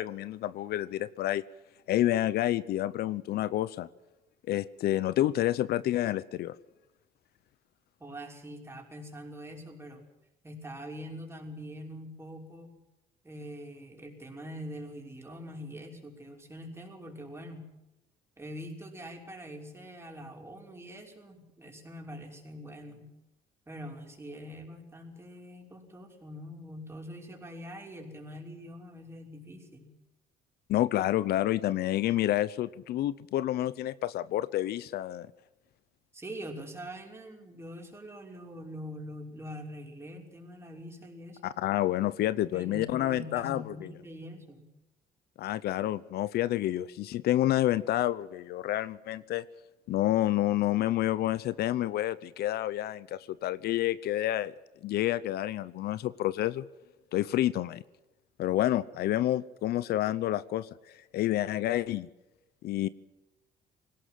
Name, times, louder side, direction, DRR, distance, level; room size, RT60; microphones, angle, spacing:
voice 1, 0.0-1.4 1.9-3.9 4.5-6.6 30.7-35.3 41.4-43.9 45.4-49.4 49.9-54.5 54.8-56.6 57.1-57.8 58.4-62.1 62.6-62.9, left 14 dB, 70° left, 17 dB, 0.8 m, -29 dB
voice 2, 8.0-10.1 10.4-12.8 13.2-17.7 18.4-23.1 23.7-29.9 36.1-41.5 42.5-44.7, equal, 15° right, 1 dB, 5.7 m, -44 dB
21.5 x 18.5 x 7.6 m, 0.99 s
cardioid pair, 110°, 17 cm